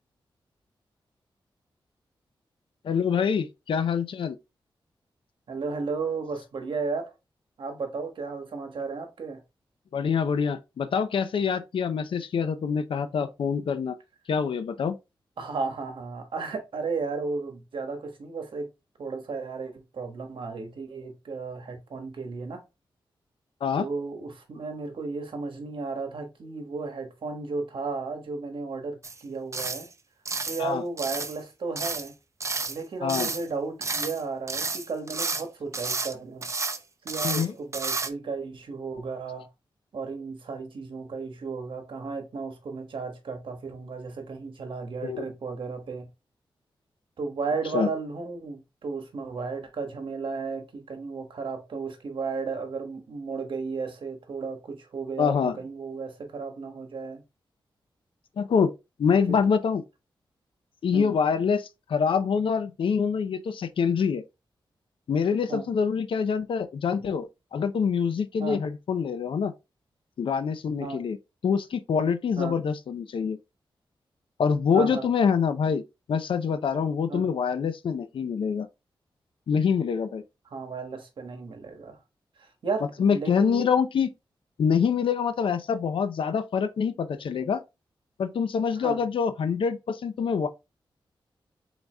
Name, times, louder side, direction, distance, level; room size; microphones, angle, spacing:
voice 1, 2.8-4.4 9.9-14.0 14.3-15.0 23.6-23.9 30.6-30.8 33.0-33.3 37.2-37.5 45.0-45.2 47.7-47.9 55.2-55.6 58.4-58.7 59.0-59.8 60.8-64.2 65.1-69.5 70.2-71.2 71.4-73.4 74.4-75.8 76.1-78.7 79.5-80.2 83.0-84.1 84.6-87.6 88.2-90.5, left 6 dB, 75° left, 0.5 m, -25 dB
voice 2, 5.5-7.1 7.6-9.4 15.4-18.7 19.0-22.6 23.7-29.9 30.4-32.1 32.7-36.5 37.0-39.5 39.9-46.1 47.2-57.2 59.3-59.4 60.9-61.2 65.5-65.6 68.4-68.6 70.8-71.0 72.4-72.5 74.7-75.1 77.1-77.3 80.5-82.0 82.4-83.7 88.8-89.0, right 4 dB, 70° right, 1.2 m, -34 dB
sound 1, 29.0-29.2 29.5-29.9 30.3-30.7 31.0-31.4 31.8-32.1 32.4-32.8 33.1-33.5 33.8-34.2 34.5-35.4 35.7-36.1 36.4-36.8 37.1-37.5 37.7-38.1, right 4 dB, 35° right, 0.5 m, -31 dB
4.7 x 4.0 x 2.2 m
wide cardioid pair, 90°, 9 cm